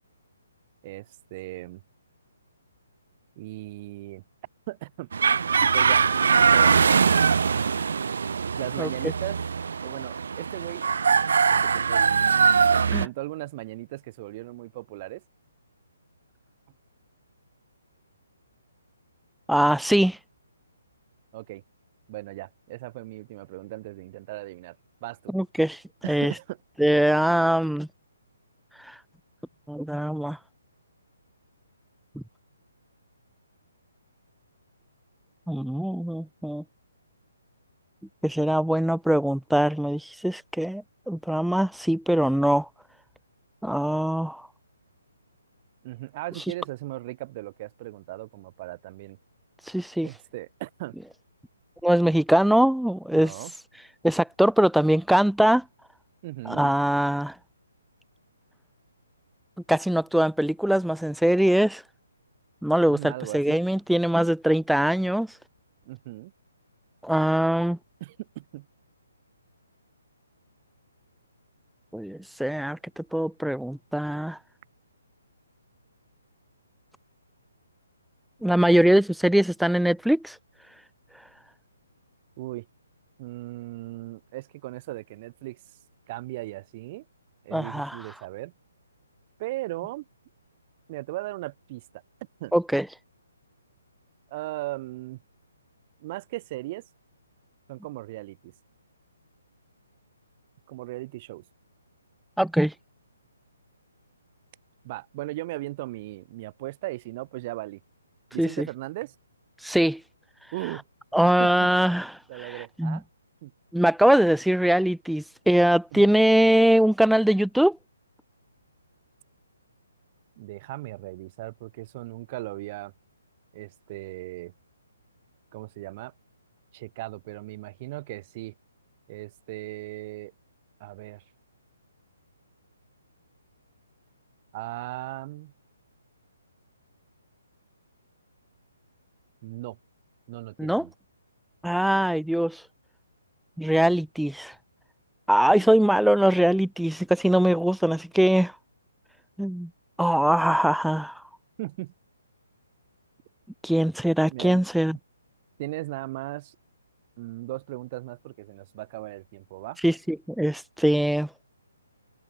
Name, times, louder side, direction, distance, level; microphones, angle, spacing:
voice 1, 0.8-1.8 3.3-4.2 4.7-5.1 5.6-6.0 6.5-6.8 8.6-9.4 9.8-10.9 11.6-12.3 12.7-15.2 21.3-21.6 22.1-25.3 26.0-26.6 45.8-49.2 50.0-50.9 53.1-53.5 56.2-56.7 62.9-63.6 65.8-66.3 68.0-68.6 82.4-82.7 83.2-85.6 86.1-87.0 87.4-88.5 89.4-90.0 90.9-91.8 92.4-92.5 94.3-95.2 96.0-96.8 97.7-98.5 100.7-101.4 104.8-107.8 108.3-109.1 110.5-110.8 111.2-111.7 112.3-113.0 113.4-113.5 115.9-116.1 120.4-122.9 123.5-124.5 125.5-126.1 126.7-128.5 129.1-130.3 130.8-131.2 134.5-135.5 139.4-139.8 140.3-140.9 145.6-145.7 151.6-151.9 154.3-154.6 155.6-156.5 157.2-159.8, right 18 dB, 30° right, 6.9 m, -37 dB
Roosters Ubud, 5.1-13.1, right 6 dB, 65° right, 1.7 m, -22 dB
voice 2, 19.5-20.2 25.3-26.4 26.8-27.9 28.7-29.0 29.7-30.4 35.5-36.6 38.2-42.7 43.6-44.5 46.4-46.5 49.6-50.1 51.8-53.5 54.0-55.6 56.5-57.4 59.7-61.8 62.6-65.4 67.0-67.8 71.9-74.4 78.4-80.4 81.1-81.2 87.5-88.1 92.5-92.9 102.4-102.7 108.4-108.7 109.6-110.0 111.1-113.0 113.7-117.8 140.6-140.9 141.6-142.7 143.6-144.6 145.3-148.6 149.4-149.7 150.0-151.2 153.6-155.0 159.8-161.3, right 1 dB, ahead, 0.5 m, -22 dB
hypercardioid pair, 160°, 0 cm